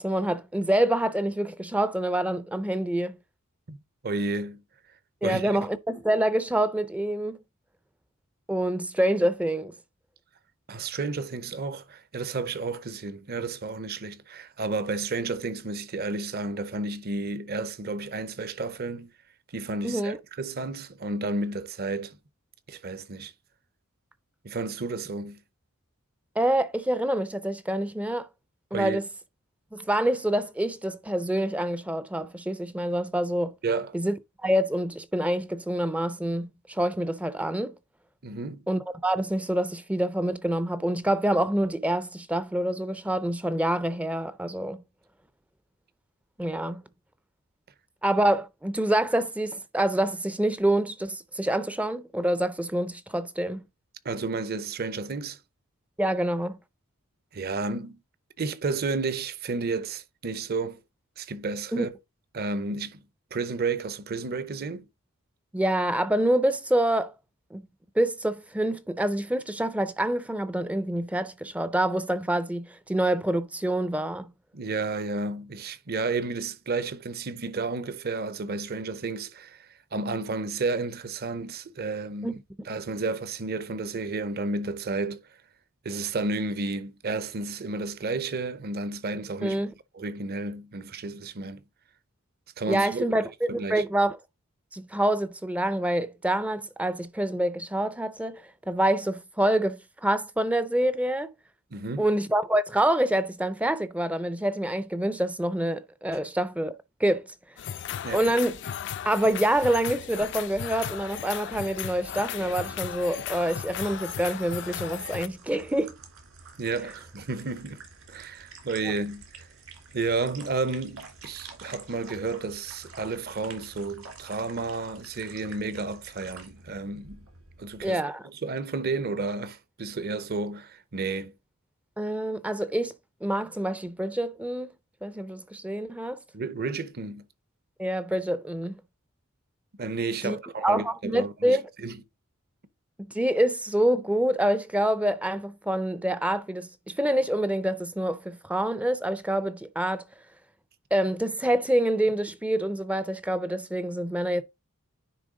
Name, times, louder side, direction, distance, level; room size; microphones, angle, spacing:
voice 1, 0.0-3.2 5.2-7.4 8.5-9.7 19.8-20.2 26.4-28.3 28.7-29.1 29.7-33.5 33.9-34.2 34.4-37.7 38.7-44.8 46.4-46.8 48.0-53.6 56.0-56.6 61.7-61.9 65.5-67.1 67.5-67.6 68.0-74.3 82.2-82.3 89.4-89.7 92.7-94.2 94.7-101.3 102.0-107.3 108.1-108.6 109.0-115.9 118.9-119.0 127.8-128.2 132.0-132.9 133.2-134.7 135.0-136.2 137.8-138.8 140.2-141.6 143.0-150.0 150.9-154.4, right 1 dB, 5° right, 0.4 m, -26 dB
voice 2, 4.0-4.6 5.2-5.5 10.7-19.1 19.5-22.2 22.7-23.3 24.4-25.4 28.7-29.0 33.6-33.9 38.2-38.6 54.0-55.4 57.3-58.0 58.4-60.8 61.2-62.0 62.3-63.0 63.3-64.9 74.5-82.4 82.7-85.2 85.8-89.6 89.9-91.6 92.6-93.0 93.5-93.8 101.7-102.1 108.0-108.2 116.6-117.8 118.1-119.5 119.9-127.2 127.6-128.0 128.3-131.3 136.3-137.2 139.8-142.0, right 3 dB, 45° right, 0.7 m, -32 dB
sound 1, 107.6-115.3, left 9 dB, 55° left, 0.4 m, -36 dB
sound 2, 110.2-127.8, right 4 dB, 65° right, 2.4 m, -49 dB
10.0 x 3.4 x 3.7 m
head